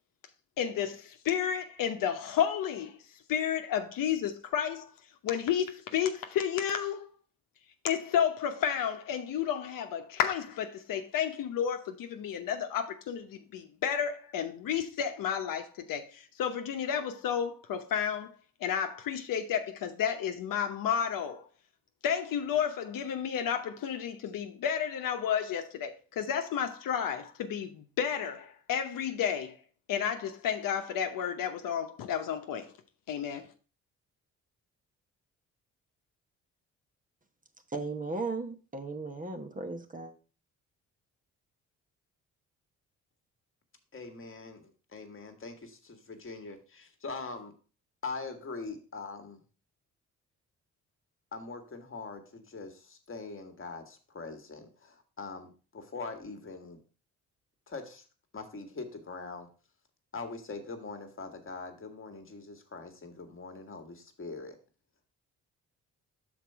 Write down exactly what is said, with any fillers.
in the Spirit, in the Holy Spirit of Jesus Christ, when he speaks to you, it's so profound, and you don't have a choice but to say, thank you, Lord, for giving me another opportunity to be better and reset my life today. So, Virginia, that was so profound, and I appreciate that because that is my motto. Thank you, Lord, for giving me an opportunity to be better than I was yesterday, because that's my strive, to be better every day. And I just thank God for that word. That was on, that was on point. Amen. Amen. Amen. Praise God. Amen. Amen. Thank you, Sister Virginia. So um, I agree. Um, I'm working hard to just stay in God's presence. Um, before I even touch my feet, hit the ground, I always say, good morning, Father God. Good morning, Jesus Christ. And good morning, Holy Spirit.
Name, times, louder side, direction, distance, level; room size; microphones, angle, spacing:
voice 1, 0.6-3.0 3.3-4.9 5.2-7.1 7.8-18.3 18.6-21.5 22.0-29.6 29.9-32.7 33.1-33.4, left 8 dB, 65° left, 0.9 m, -31 dB
voice 2, 37.7-40.1, right 3 dB, 25° right, 1.1 m, -36 dB
voice 3, 43.9-47.5 48.0-49.4 51.3-56.8 57.7-58.0 58.3-59.5 60.1-64.6, left 4 dB, 35° left, 1.6 m, -42 dB
5.9 x 4.5 x 5.6 m
supercardioid pair, 55°, 35 cm